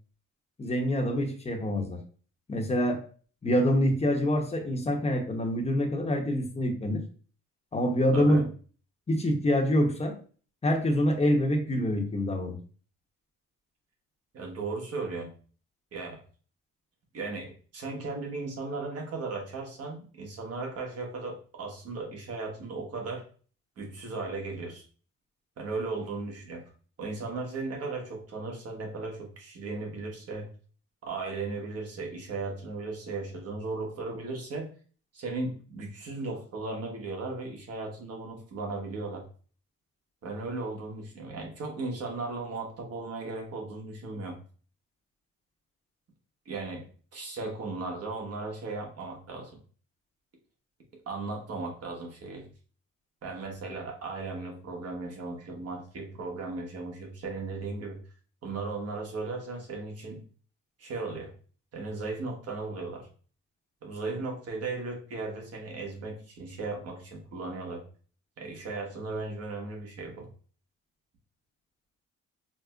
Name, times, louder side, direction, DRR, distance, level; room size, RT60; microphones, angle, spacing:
voice 1, 0.6-2.0 2.5-3.0 3.4-7.0 7.7-8.4 9.1-10.2 10.6-12.6, equal, 20° left, 3 dB, 0.8 m, -26 dB
voice 2, 8.1-8.4 14.3-15.3 15.9-16.2 17.1-23.2 23.8-24.8 25.6-26.6 27.0-30.5 31.0-34.7 35.1-39.2 40.2-44.4 46.4-46.9 47.1-49.5 51.1-52.5 53.2-58.0 58.4-60.2 60.8-61.3 61.7-63.1 63.8-67.8 68.4-70.3, right 3 dB, 55° right, 0 dB, 1.2 m, -36 dB
5.0 x 2.0 x 2.4 m, 0.41 s
cardioid pair, 90°, 30 cm